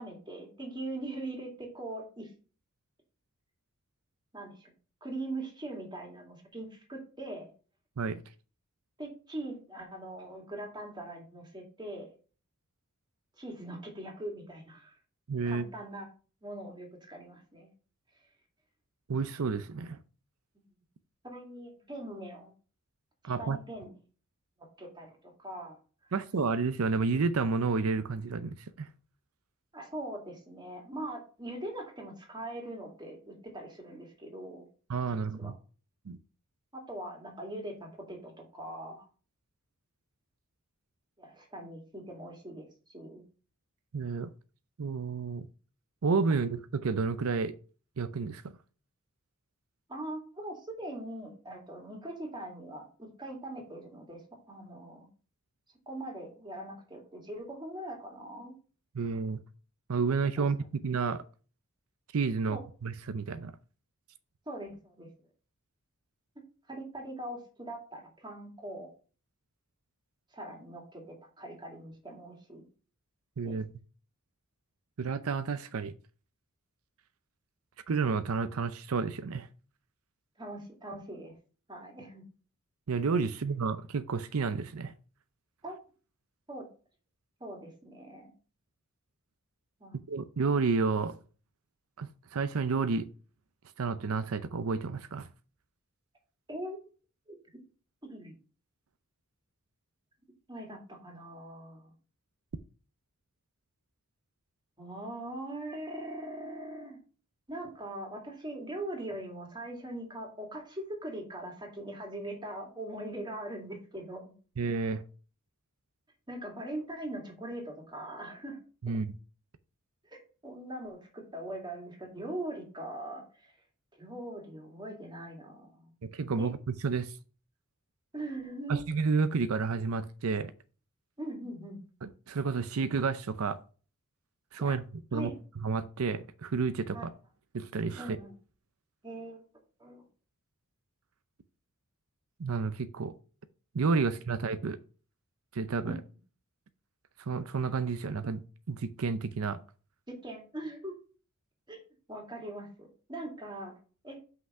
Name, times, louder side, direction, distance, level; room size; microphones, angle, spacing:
voice 1, 0.0-2.3 4.3-4.7 5.0-7.5 9.0-12.1 13.4-15.0 15.4-16.1 16.4-17.7 20.5-20.6 21.2-22.5 23.2-23.9 24.8-25.8 29.7-34.6 35.1-35.5 36.9-39.1 41.2-43.2 49.9-54.2 54.5-55.1 55.9-58.5 60.4-60.5 62.5-62.6 64.5-65.1 66.7-68.9 70.3-72.6 73.4-73.6 80.4-81.4 81.7-82.2 85.6-85.8 86.5-86.7 87.4-88.3 89.8-90.0 96.5-96.8 97.3-97.4 98.0-98.3 100.5-101.9 104.8-107.0 107.5-114.3 116.3-118.6 120.0-123.6 123.9-126.0 126.4-126.5 128.1-128.9 131.2-131.8 134.6-134.8 135.1-135.3 136.9-137.1 138.0-138.3 139.0-139.4 139.8-140.0 145.9-146.0 150.2-150.9 151.7-151.8 152.1-153.7 154.0-154.2, right 1 dB, 20° right, 2.2 m, -41 dB
voice 2, 15.3-15.7 19.1-20.0 23.2-23.6 26.1-28.9 34.9-35.5 36.1-36.2 43.9-44.3 44.8-45.5 46.0-47.5 48.0-48.5 58.9-59.4 59.9-61.2 62.1-63.5 73.4-73.7 75.0-75.9 77.9-79.5 82.9-84.9 90.1-91.2 92.0-93.1 93.8-95.3 114.6-115.0 118.8-119.1 126.0-126.6 126.8-127.2 128.7-130.5 132.0-133.6 134.5-134.8 135.1-135.3 135.6-137.1 137.5-138.2 142.4-143.1 143.7-144.8 145.5-146.0 147.2-148.4 148.7-149.6, right 4 dB, 85° right, 0.6 m, -30 dB
5.9 x 5.6 x 5.5 m
head